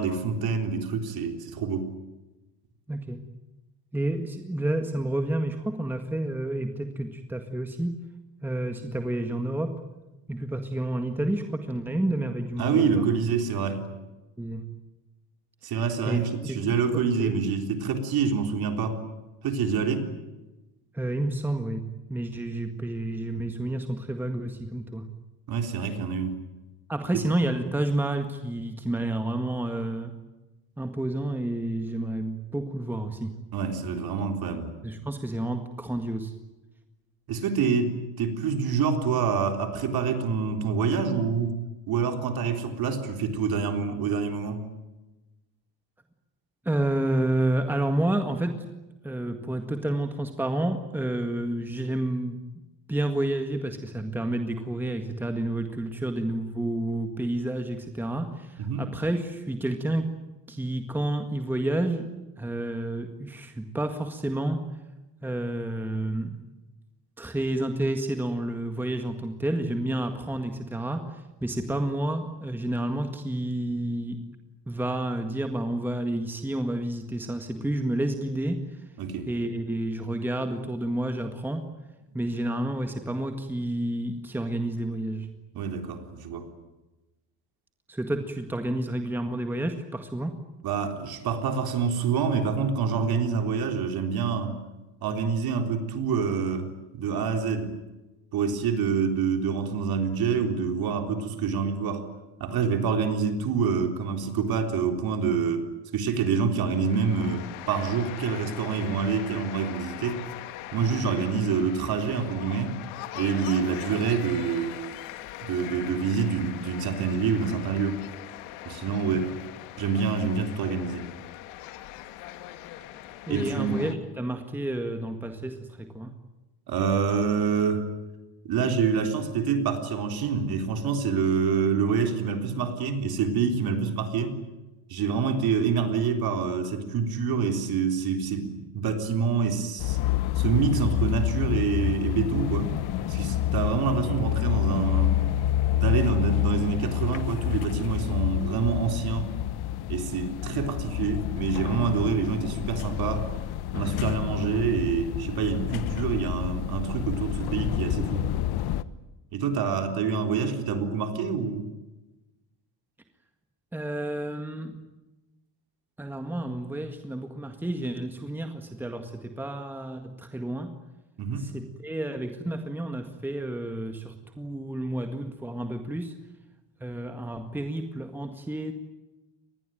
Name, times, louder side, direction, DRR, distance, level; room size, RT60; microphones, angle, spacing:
voice 1, 0.0-1.9 12.6-13.9 15.6-19.0 19.4-20.1 25.5-26.4 27.1-27.2 33.5-34.7 37.3-41.5 41.9-44.6 58.6-58.9 79.0-79.3 85.5-86.5 90.6-94.6 95.0-97.7 98.3-102.1 102.4-105.7 105.9-110.2 110.7-112.8 113.2-114.8 115.4-118.0 118.7-119.3 119.8-121.1 123.3-123.8 126.7-127.9 128.4-134.4 134.9-140.0 140.4-142.7 143.1-145.2 145.7-149.3 149.9-153.3 153.7-158.3 159.3-161.7 171.2-171.5, right 6 dB, 45° right, 6 dB, 3.9 m, -26 dB
voice 2, 2.9-3.2 3.9-8.0 8.4-9.8 10.3-13.1 14.4-14.6 16.1-16.6 17.2-17.3 20.9-25.1 26.9-30.1 30.8-33.3 34.8-36.3 46.7-48.7 49.0-52.4 52.9-60.1 60.5-62.1 62.4-64.7 65.2-66.4 67.2-74.2 74.7-78.8 79.3-81.7 82.1-85.3 87.9-90.4 119.1-119.2 123.3-126.1 163.7-164.8 166.0-170.7 171.4-176.1 176.8-178.7, right 1 dB, 5° right, 6 dB, 1.9 m, -30 dB
sound 1, 106.7-123.9, left 14 dB, 80° left, 2.2 m, -41 dB
sound 2, 139.8-158.8, left 13 dB, 50° left, 1.2 m, -28 dB
26.5 x 20.5 x 9.2 m, 1.0 s
cardioid pair, 145°, 49 cm